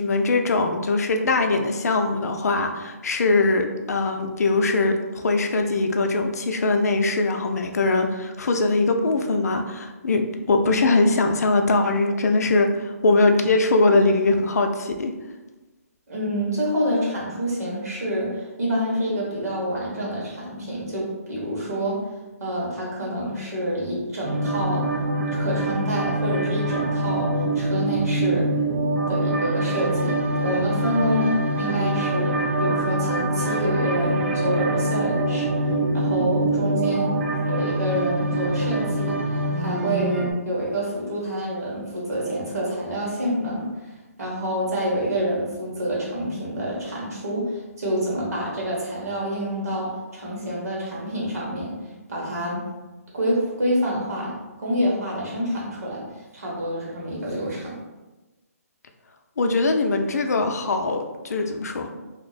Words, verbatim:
你们这种就是大一点的项目的话，是呃，比如是会设计一个这种汽车的内饰，然后每个人负责的一个部分吗？你我不是很想象得到，这真的是我没有接触过的领域，很好奇。嗯，最后的产出形式一般是一个比较完整的产品，就比如说，呃，它可能是一整套可穿戴或者是一整套车内饰的一个设计。我们分工应该是，比如说前期有一个人做 research，然后中间有一个人做设计，还会有一个辅助他的人负责检测材料性能。然后再有一个人负责成品的产出，就怎么把这个材料应用到成型的产品上面，把它规规范化、工业化的生产出来，差不多是这么一个流程。我觉得你们这个好，就是怎么说？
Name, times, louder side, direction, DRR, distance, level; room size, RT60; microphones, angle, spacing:
voice 1, 0.0-15.1 59.4-61.0 61.2-61.9, left 3 dB, 75° left, 4 dB, 0.5 m, -21 dB
voice 2, 16.1-22.0 22.4-24.9 25.3-28.5 29.1-32.3 32.6-35.5 35.9-37.2 37.5-51.8 52.1-52.6 53.1-57.7, equal, 70° right, -4 dB, 1.4 m, -27 dB
sound 1, 24.2-40.3, right 1 dB, 50° right, 0.6 m, -24 dB
2.9 x 2.0 x 4.0 m, 1.1 s
hypercardioid pair, 155°, 9 cm